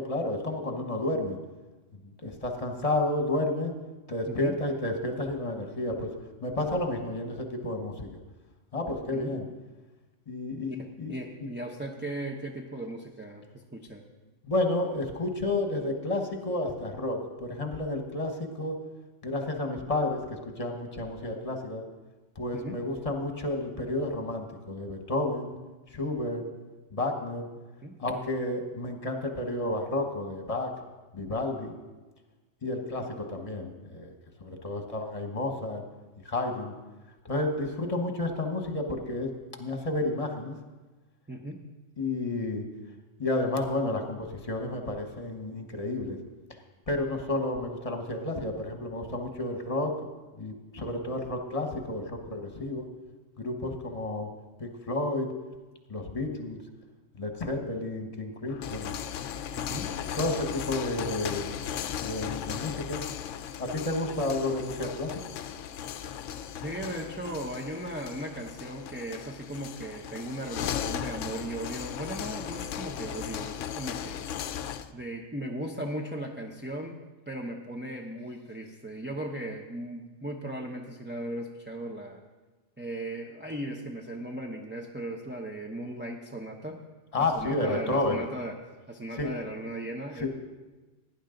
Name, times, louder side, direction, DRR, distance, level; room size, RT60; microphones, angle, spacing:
voice 1, 0.0-1.4 2.2-3.7 4.1-6.1 6.4-8.1 8.7-9.4 10.3-11.2 14.4-18.8 19.2-21.8 22.4-25.5 25.9-26.4 26.9-27.5 28.0-30.7 31.1-31.8 32.6-34.1 34.4-35.8 36.2-36.7 37.2-39.3 39.6-40.5 42.0-42.6 43.2-46.2 46.9-49.9 50.4-52.9 53.4-54.3 54.6-55.3 55.9-56.6 57.2-59.0 59.7-61.5 62.0-63.0 63.6-65.2 87.1-88.2 89.1-89.3 90.2-90.3, left 2 dB, 30° left, 4 dB, 1.3 m, -31 dB
voice 2, 10.8-13.4 13.7-14.0 22.5-22.8 27.8-28.0 41.3-41.6 59.5-59.9 66.6-74.3 74.9-77.0 77.3-82.2 82.8-86.8 87.2-88.6 88.9-90.3, right 1 dB, 10° right, 0 dB, 0.8 m, -37 dB
sound 1, 58.5-74.9, left 9 dB, 90° left, 0.9 m, -36 dB
17.5 x 10.0 x 3.9 m, 1.2 s
omnidirectional pair, 1.2 m